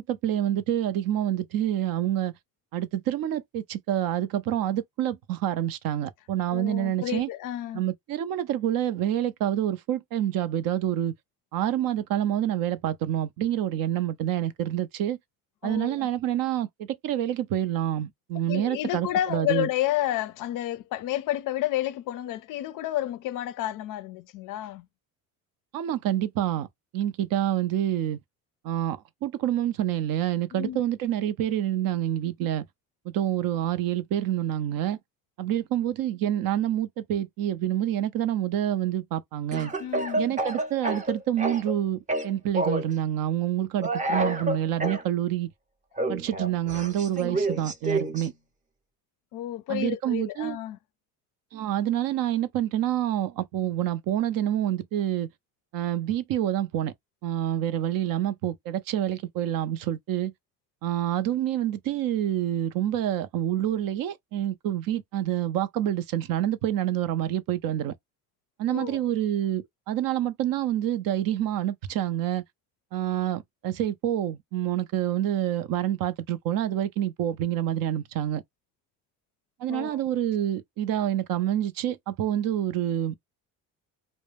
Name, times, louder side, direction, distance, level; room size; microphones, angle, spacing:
voice 1, 0.0-2.3 2.7-7.3 7.7-11.1 11.5-15.2 15.6-19.7 25.7-26.7 26.9-28.2 28.6-32.6 33.1-35.0 35.4-39.7 40.2-45.5 46.1-48.3 49.7-50.6 51.5-55.3 55.7-56.9 57.2-60.3 60.8-67.9 68.6-72.4 72.9-78.4 79.6-83.2, right 11 dB, 55° right, 0.5 m, -27 dB
voice 2, 6.5-7.8 15.6-16.1 18.5-24.9 30.5-30.8 39.8-40.3 49.3-50.8 68.7-69.0 79.7-80.0, left 13 dB, 55° left, 0.5 m, -30 dB
Speech / Cough, 39.5-41.8 42.1-42.9 43.8-45.0 46.0-48.3, right 2 dB, 20° right, 0.7 m, -28 dB
2.2 x 2.1 x 3.2 m
supercardioid pair, 90°, 41 cm